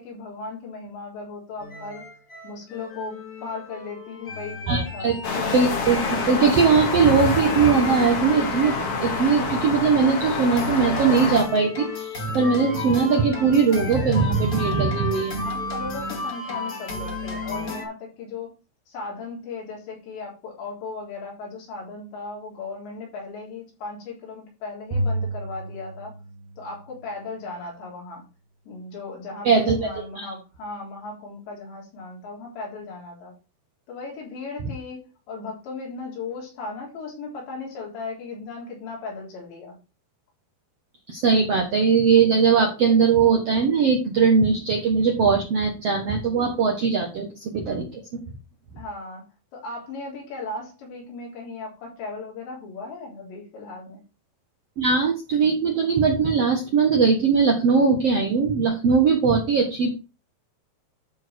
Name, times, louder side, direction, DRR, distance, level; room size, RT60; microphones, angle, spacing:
voice 1, 0.0-2.0 2.4-5.2 15.4-18.6 18.9-26.2 26.6-28.3 28.7-33.3 33.9-39.8 48.8-49.3 49.5-54.0, left 3 dB, 90° left, -2 dB, 6.0 m, -37 dB
sound 1, 1.6-17.8, left 2 dB, 35° left, 1.4 m, -34 dB
voice 2, 4.7-5.1 5.5-15.4 29.4-29.9 30.1-30.3 41.1-48.0 54.8-59.9, right 5 dB, 85° right, 2 dB, 1.3 m, -20 dB
sound 2, 5.2-11.4, left 4 dB, 55° left, 1.8 m, -27 dB
Bowed string instrument, 24.9-27.3, right 1 dB, 70° right, 3.2 m, -30 dB
12.5 x 4.2 x 4.6 m, 0.31 s
omnidirectional pair, 4.9 m